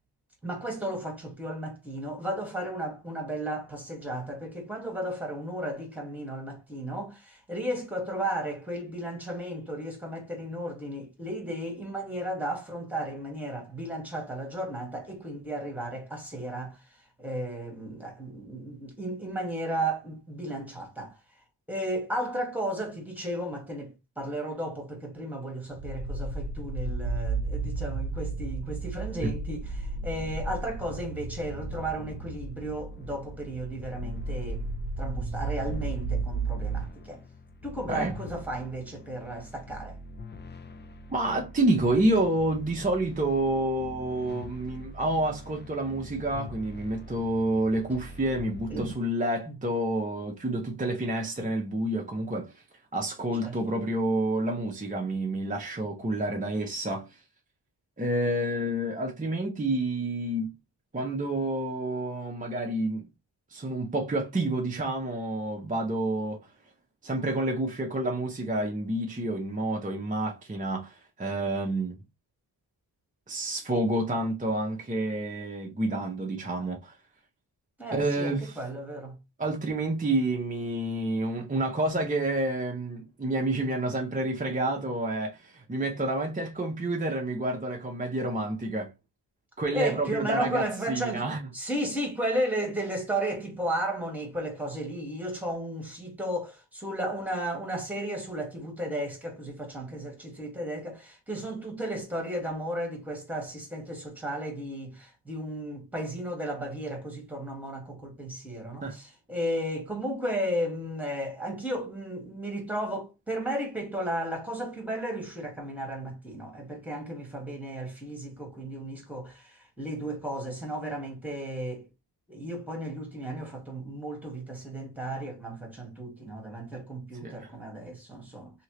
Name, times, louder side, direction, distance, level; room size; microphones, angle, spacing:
voice 1, 0.4-16.8 17.2-21.2 21.7-34.6 35.0-37.2 37.6-40.0 48.7-49.0 49.4-49.6 53.4-53.6 77.8-79.2 89.7-91.2 91.5-121.9 122.3-128.6, right 1 dB, 5° right, 1.5 m, -34 dB
sound 1, 25.7-36.9, right 3 dB, 75° right, 0.7 m, -33 dB
Buzzin Drone, 29.6-49.0, left 1 dB, 25° left, 0.4 m, -45 dB
voice 2, 41.1-52.6 52.9-57.2 58.0-60.5 60.9-63.1 63.5-66.5 67.0-72.0 73.3-77.0 77.9-78.6 79.4-88.9 89.6-91.5 108.8-109.0 127.2-127.5, right 1 dB, 20° right, 0.6 m, -29 dB
3.1 x 2.8 x 2.9 m
wide cardioid pair, 100°, 42 cm